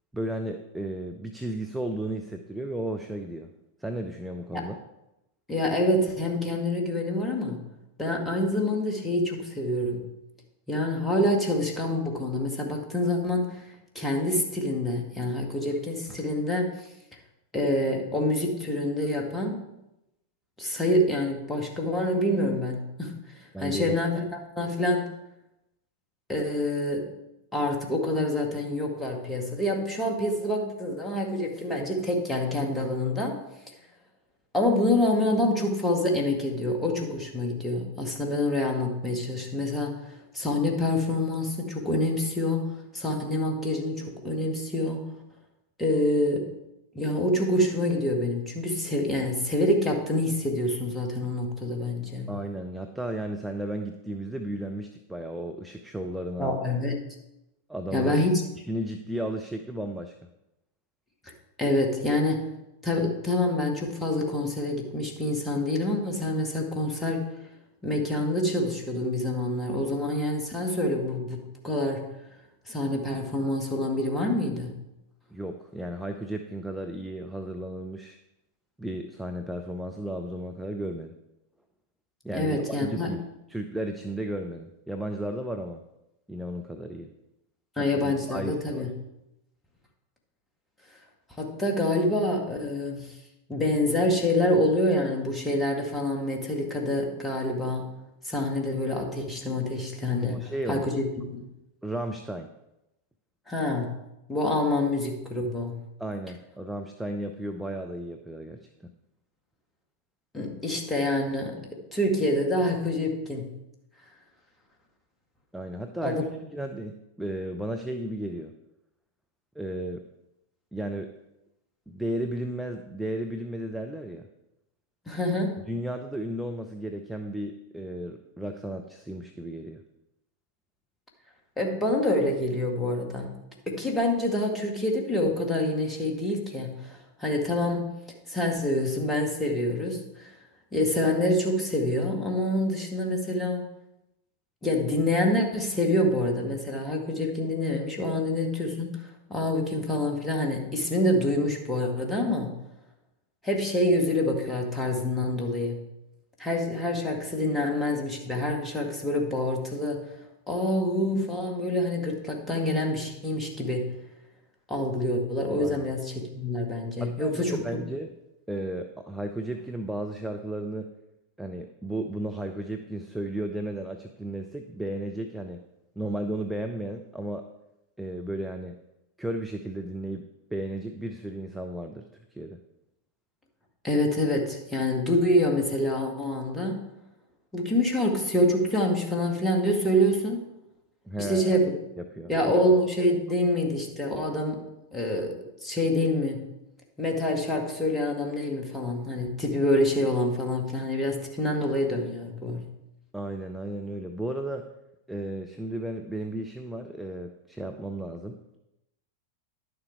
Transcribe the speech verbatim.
Böyle, hani, eee, bir çizgisi olduğunu hissettiriyor ve o hoşuna gidiyor. Sen ne düşünüyorsun bu konuda? Ya, ya evet, hem kendine güveni var ama ben aynı zamanda şeyi çok seviyorum. Yani hala çalışkan bu konuda. Mesela baktığın zaman kendi stilinde, yani Hayko Cepkin stilinde e, o müzik türünde yapan sayı, yani başka var mı bilmiyorum ben. Hani Bence de. Şebnem Ferah falan e, artık o kadar zaten yoklar piyasada. Ya şu an piyasada baktığınız zaman Hayko Cepkin bence tek, yani kendi alanında. Ama buna rağmen adam çok fazla emek ediyor. O çok hoşuma gidiyor. Aslında ben oraya anlatmaya çalıştım. Mesela sahne performansını çok önemsiyor. Sahne makyajını çok önemsiyor. Ee, ya o çok hoşuma gidiyor benim. Çünkü sev yani severek yaptığını hissediyorsun zaten o noktada bence. Aynen. Hatta, yani, senle ben gittiğimizde büyülenmiştik bayağı o ışık şovlarına. Ya evet. Ya ben Adamın hiç işini ciddiye alış şekli bambaşka. evet yani tabii, tamam, ben çok fazla konsere gitmiş bir insan değilim ama sen mesela konser mekanında çalışıyordun bir zamanlar. O zaman yani sen söyle, bu, bu, bu kadar sahne performansı olan biri var mıydı? Yok. Yani Hayko Cepkin kadar iyi hazırlanılmış bir sahne performansı daha bu zamana kadar görmedim. Yani Evet yani yabancı Türk, ha, Türkler içinde görmedim. Yabancılarda var ama yine onun kadar iyi. ha, Hatta daha yabancılarda iyisi var. tabii. Hatta galiba e, benzer şeyler oluyor yani bu şeylerde falan, Metallica'da galiba sahnede böyle ateşli ateşli, hani O şey Hayko o. Cepkin. Rammstein. Ha, bu Alman müzik grubu. Aynen. Rammstein yapıyor. Bayağı da iyi yapıyorlar gerçekten. İşte yani Türkiye'de de Hayko Cepkin. Aynen. Hatta Hayko Adam Cepkin hadi, e, bana şey gibi geliyor. E, yani değeri bilinmez, değeri bilinmedi derler ya. Hı hı. Dünyada da ünlü olması gereken bir e, rock sanatçısıymış gibi geliyor. E, bana da öyle geliyor bu arada. Ki bence daha Türkiye'de bile o kadar yine şey değil ki. Hani tamam, sen seviyorsun, ben seviyoruz. Ya, sevenleri çok seviyor ama onun dışında mesela, ya dinleyenler de seviyor bu arada. Mesela Hayko Cepkin dinlememiş, o an dinletiyorsun. Aa, bu kim falan filan, hani ismini de duymuş bu arada ama hep şey gözüyle bakıyorlar tarzından dolayı. Her, her şarkısı dinlenmezmiş gibi. Her şarkısı böyle bağırtılı. Aa falan, böyle hani gırtlaktan gelen bir şeymiş gibi algılıyorlar. O yüzden Olabilir. biraz çekiniyorlar bence. Hatta Yoksa bir de çok bence e, Hayko Cepkin'in bazı şarkılarını, hani bu bunu Hayko Cepkin söylüyor demeden açıp dinlesek beğenecek, hani normalde onu beğenmeyen ama e, böyle, hani, kör bir şekilde dinleyip beğenecek bir sürü insan vardır Türkiye'de. evet, evet, yani duyuyor mesela o anda. Bu kimin şarkısı ya, çok güzelmiş falan filan diyor, söylüyorsun. He, İşte şey yap- yapıyor. ya o şey değil miydi, işte o adam e, şey değil mi? Metal şarkı söyleyen adam değil mi falan. Hani tipi böyle şey olan falan filan. Hani biraz tipinden dolayı dönüyor bu arada. Aynen, aynen öyle. Bu arada e, şimdi ben benim bir işim var. E, şey yapmam lazım.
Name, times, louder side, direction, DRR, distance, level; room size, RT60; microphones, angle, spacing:
voice 1, 0.1-3.5 3.8-4.8 23.5-24.0 52.3-56.6 57.7-58.2 58.6-60.1 75.3-78.2 78.8-81.1 82.2-83.2 83.5-85.8 86.3-87.1 87.8-88.9 100.2-100.8 101.8-102.5 106.0-108.9 115.5-118.5 119.6-120.0 120.7-121.1 121.9-124.3 125.7-129.8 165.6-165.9 167.0-168.1 168.5-170.9 171.4-175.6 176.0-177.5 178.0-178.8 179.2-182.0 182.3-182.6 191.0-191.6 192.0-192.5 203.1-204.7 205.1-208.6, right 1 dB, 5° right, 4 dB, 0.7 m, -34 dB
voice 2, 5.5-7.6 8.0-10.0 10.7-13.6 13.9-16.7 17.5-19.6 20.6-23.1 23.6-24.3 24.6-25.1 26.3-27.1 27.5-33.4 34.5-42.7 42.9-45.0 45.8-46.5 46.9-52.3 56.4-57.0 57.9-58.3 61.6-62.4 62.8-67.2 67.8-72.0 72.7-74.7 82.3-83.1 87.8-88.9 91.4-93.1 93.5-97.9 98.2-100.4 100.7-101.1 101.3-101.4 103.5-103.9 104.3-105.7 110.3-113.5 116.0-116.2 125.1-125.6 131.6-133.4 133.7-137.9 138.3-140.3 140.7-143.7 144.6-149.0 149.3-152.5 153.4-155.8 156.4-160.0 160.5-163.8 164.7-167.6 183.8-186.9 187.5-190.4 191.2-191.6 192.3-194.6 194.9-195.3 195.6-196.4 197.0-202.6, left 1 dB, 15° left, 0 dB, 2.2 m, -26 dB
11.0 x 6.8 x 4.8 m, 0.90 s
figure-of-eight pair, 90°, 0 cm